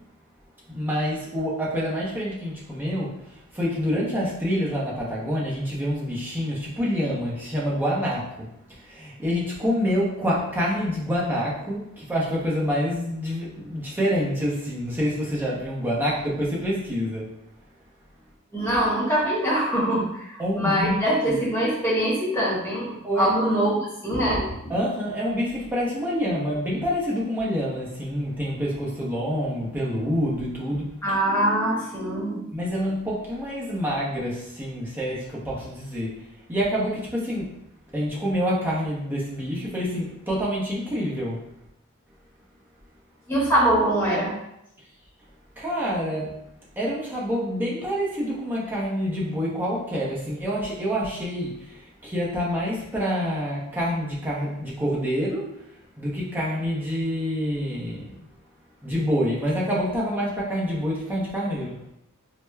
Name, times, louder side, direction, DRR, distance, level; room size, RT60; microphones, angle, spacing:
voice 1, 0.7-17.3 20.4-21.0 21.3-21.4 23.0-23.3 24.7-30.9 32.5-36.1 36.5-37.5 37.9-41.4 45.6-46.4 46.8-55.5 56.0-58.2 58.8-61.8, equal, 10° right, -7 dB, 0.7 m, -27 dB
voice 2, 18.5-24.4 31.0-32.4 43.3-44.3, right 1 dB, 10° left, -8 dB, 1.2 m, -23 dB
4.7 x 2.1 x 2.2 m, 0.80 s
head